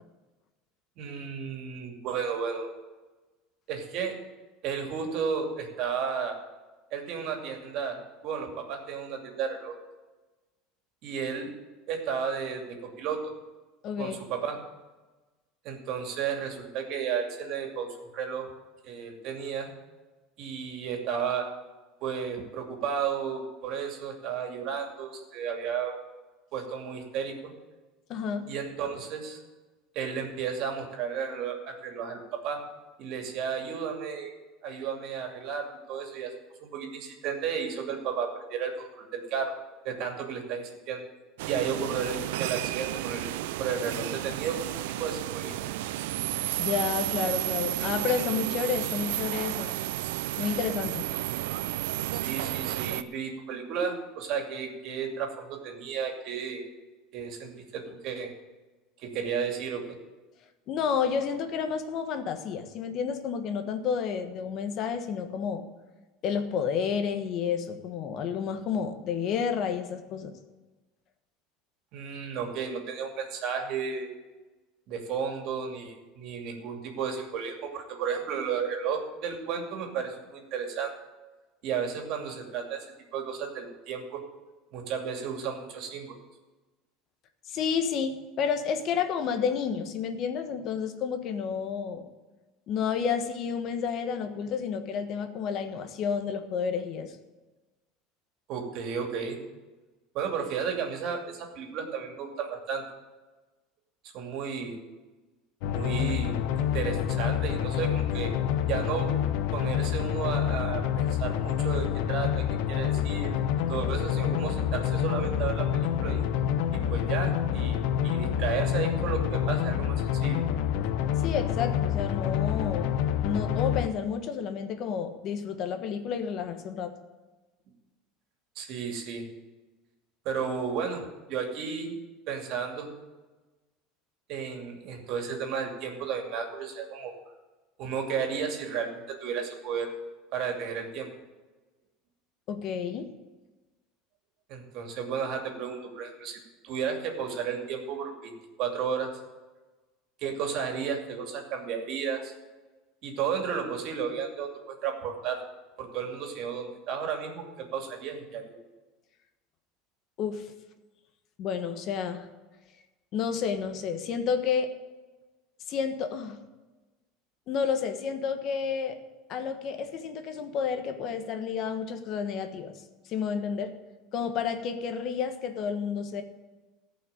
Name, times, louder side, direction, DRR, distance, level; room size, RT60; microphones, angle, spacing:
voice 1, 1.0-2.7 3.7-4.2 4.6-6.4 6.9-9.8 11.0-11.5 11.9-13.3 14.0-14.6 15.6-18.5 18.8-19.7 20.4-21.5 22.0-26.0 26.5-27.5 28.5-29.4 29.9-32.6 33.0-34.3 34.6-36.3 36.6-39.5 39.8-41.1 41.4-43.3 43.6-45.5 52.1-56.6 57.1-58.3 59.0-59.8 71.9-74.1 74.9-80.9 81.6-82.8 83.1-84.2 84.7-86.2 98.5-99.4 100.1-102.8 104.1-104.8 105.6-108.3 108.6-109.2 109.5-113.3 113.7-116.2 116.7-120.4 128.6-129.3 130.2-131.0 131.3-132.0 132.3-132.9 134.3-137.1 137.8-139.9 140.3-141.1 144.5-149.1 150.2-152.3 153.0-155.4 155.8-158.6, right 6 dB, 60° right, 3 dB, 2.6 m, -33 dB
voice 2, 13.8-14.2 28.1-28.5 46.6-49.7 50.4-51.1 60.7-65.6 66.2-70.3 87.5-92.1 92.7-97.1 121.2-122.9 123.2-126.9 142.5-143.1 160.2-160.5 161.4-162.3 163.1-164.7 165.7-166.4 167.5-169.0 169.3-172.7 173.1-173.7 174.1-176.2, left 7 dB, 50° left, 8 dB, 1.3 m, -30 dB
sound 1, 41.4-53.0, right 15 dB, 80° right, 0.4 m, -32 dB
sound 2, 105.6-123.9, left 10 dB, 70° left, 0.9 m, -27 dB
14.0 x 5.7 x 9.0 m, 1.2 s
supercardioid pair, 105°, 0 cm